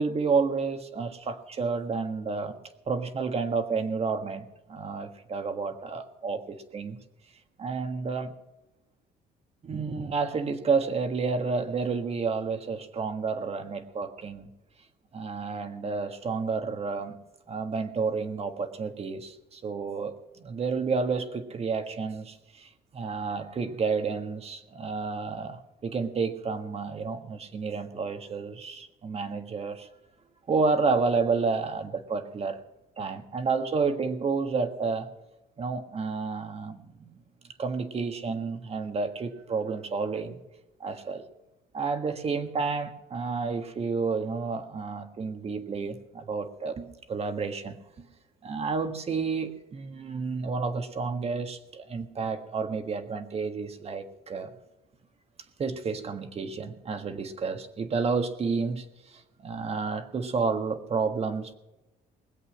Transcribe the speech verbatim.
will be always uh, structured and uh, professional kind of environment, uh, if you talk about uh, office things. And um, Mm, as we discussed earlier, uh, there will be always a stronger uh, networking and uh, stronger um uh, mentoring opportunities. So there will be always quick reactions, uh, quick guidance. Uh, we can take from uh, you know senior employees, managers who are available uh, at that particular time, and also it improves that uh, you know. Uh, communication and uh, quick problem solving as well. At the same time, uh, if you you know uh, think deeply about uh, collaboration, uh, I would say mm one of the strongest impact or maybe advantage is like uh, face-to-face communication. As we discussed, it allows teams uh, to solve problems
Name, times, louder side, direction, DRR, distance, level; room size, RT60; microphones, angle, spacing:
voice 1, 0.0-2.6 2.9-7.0 7.6-8.3 9.6-14.5 15.1-17.2 17.5-29.9 30.5-32.6 33.0-35.1 35.6-37.2 37.6-40.4 40.8-41.2 41.7-48.0 48.4-54.5 55.6-61.5, right 4 dB, 35° right, 8 dB, 1.6 m, -30 dB
20.5 x 8.1 x 6.4 m, 1.0 s
cardioid pair, 110°, 17 cm